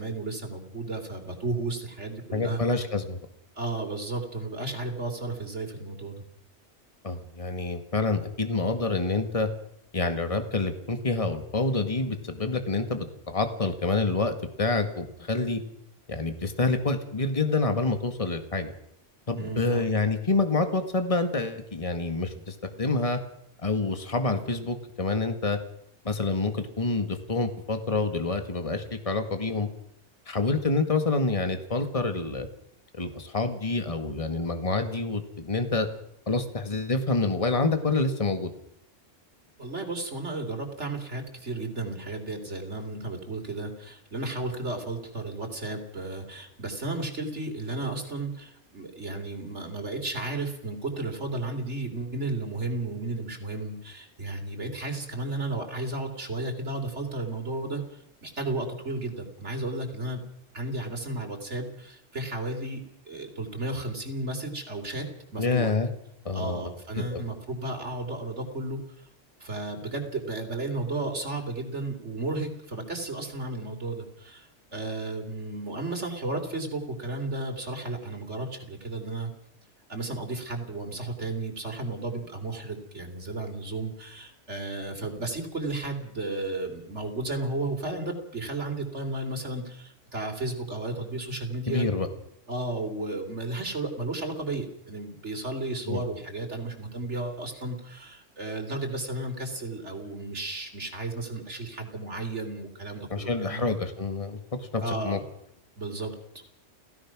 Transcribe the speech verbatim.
زمان ولسه موجودة، فباتوه وسط الحاجات دي حاجات ما كلّها. لهاش لازمة بقى. آه بالضبط، ما بابقاش عارف بقى أتصرّف إزاي في الموضوع ده. آه، يعني فعلًا أكيد مقدّر إن أنت يعني الربكة اللي بيكون فيها أو الفوضى دي بتسبب لك إن أنت بتعطّل كمان الوقت بتاعك، وبتخلّي يعني بتستهلك وقت كبير جدًا عقبال ما توصل للحاجة. طب إمم فعلًا. يعني في مجموعات واتساب بقى أنت أك يعني مش بتستخدمها أو صحاب على الفيسبوك كمان أنت مثلًا ممكن تكون ضفتهم في فترة ودلوقتي ما بقاش ليك علاقة بيهم، حاولت إن أنت مثلًا يعني تفلتر ال الأصحاب دي أو يعني المجموعات دي وت إن أنت خلاص تحذفها من الموبايل عندك والّا لسه موجودة؟ والله بُص، هو أنا جرّبت أعمل حاجات كتير جدًا من الحاجات ديّة، زي اللي أنا أنت بتقول كده، إن أنا أحاول كده أفلتر الواتساب، آه، بس أنا مشكلتي اللي أنا أصلًا م يعني ما ما بقيتش عارف من كتر الفوضى اللي عندي دي مين اللي مهم ومين اللي مش مهم، يعني بقيت حاسس كمان إن أنا لو عايز أقعد شوية كده أقعد أفلتر الموضوع ده، محتاج وقت طويل جدًا. أنا عايز أقول لك إن أنا عندي ع مثلًا على الواتساب في حوالي آآ تلتمية وخمسين مسج أو chat مفتوح. ياه! آه، آه، كتير فأنا أوي. المفروض بقى أقعد أقرا ده كله، فبجد ب بالاقي الموضوع صعب جدًا ومُرهق، فباكسّل أصلًا أعمل الموضوع ده. آمم، وأمّا مثلًا حوارات فيسبوك والكلام ده بصراحة لأ، أنا ما جرّبتش قبل كده إن أنا أ مثلًا أضيف حد وأمسحه تاني، بصراحة الموضوع بيبقى مُحرِج يعني زيادة عن اللزوم، آآ، فباسيب كل حد آه، موجود زي ما هو، وفعلًا ده بيخلّي عندي الtimeline مثلًا بتاع فيسبوك أو أي تطبيق social media كبير بقى. آه، وما لهاش ما لوش علاقة بيّا، يعني بيظهر لي إمم. صور وحاجات أنا مش مهتم بيها أصلًا، آآ لدرجة بس إن أنا مكسل أو مش مش عايز مثلًا أشيل حد معيّن والكلام ده كلّه، عشان الإحراج، عشان ما تحطّش نَفْسك في موقف. آه، بالضبط.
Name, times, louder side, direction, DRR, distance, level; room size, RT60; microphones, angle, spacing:
voice 1, 0.0-2.6 3.6-6.2 19.4-19.9 39.6-57.8 58.2-60.2 60.5-65.7 66.3-68.8 69.4-79.3 79.9-91.9 92.5-103.6 104.8-105.2 105.8-106.1, right 2 dB, 85° right, 3 dB, 4.1 m, -33 dB
voice 2, 2.3-3.2 7.0-9.5 9.9-15.6 16.1-18.7 19.3-23.2 23.6-25.6 26.0-29.7 30.3-32.5 33.0-35.9 36.3-38.5 65.4-65.9 66.3-67.2 91.7-92.1 95.9-96.0 103.1-105.2, left 3 dB, 30° left, 7 dB, 2.0 m, -27 dB
28.5 x 16.5 x 6.2 m, 0.75 s
omnidirectional pair, 1.2 m